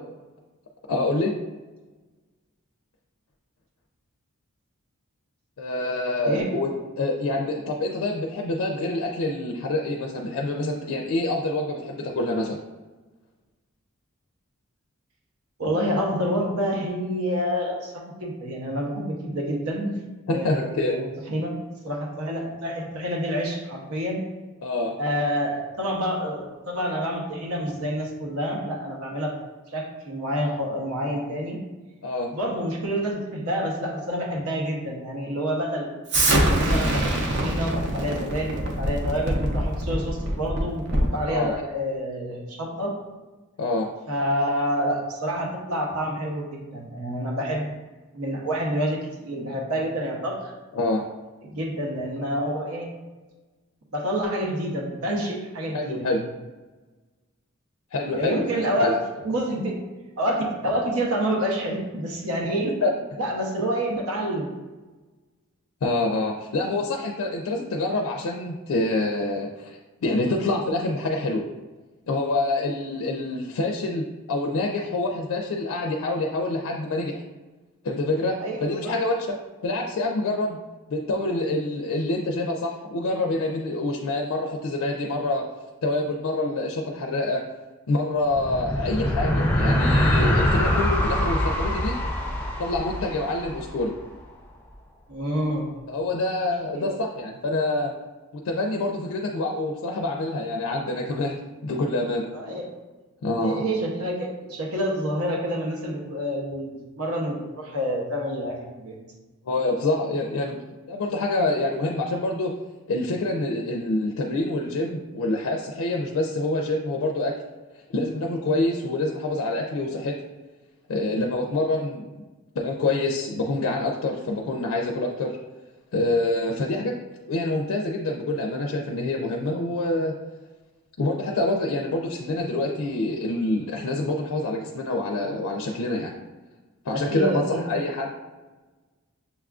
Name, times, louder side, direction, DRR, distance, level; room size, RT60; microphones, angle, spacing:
voice 1, 0.9-1.4 5.6-6.7 7.0-12.6 20.3-21.0 24.6-25.0 32.0-32.3 41.3-41.5 43.6-43.9 50.7-51.0 55.7-56.2 57.9-58.9 62.8-62.9 65.8-71.4 72.1-77.2 77.8-79.3 79.6-80.6 80.9-85.5 85.8-87.4 87.9-92.0 92.6-93.9 95.9-97.9 98.3-101.4 101.6-102.3 103.2-103.6 109.4-110.6 110.9-112.5 112.9-117.3 117.9-120.2 120.9-122.0 122.6-125.4 125.9-126.9 127.3-130.1 131.0-136.1 136.9-138.1, left 2 dB, 75° left, 0 dB, 0.4 m, -26 dB
voice 2, 15.6-17.9 18.2-20.0 20.3-21.5 21.8-24.2 25.0-29.3 29.7-31.6 32.3-35.9 36.4-42.9 44.1-47.8 48.1-50.5 51.4-52.9 53.9-56.2 58.1-59.8 60.2-62.8 63.2-64.5 78.4-78.9 95.1-95.7 96.7-97.0 102.3-102.7 103.4-109.0 136.9-137.6, equal, 80° right, -1 dB, 0.8 m, -28 dB
Explosion, 36.1-41.2, right 1 dB, 55° right, 0.6 m, -24 dB
sound 1, 88.2-93.9, left 1 dB, 10° left, 0.5 m, -23 dB
6.8 x 2.4 x 2.3 m, 1.2 s
head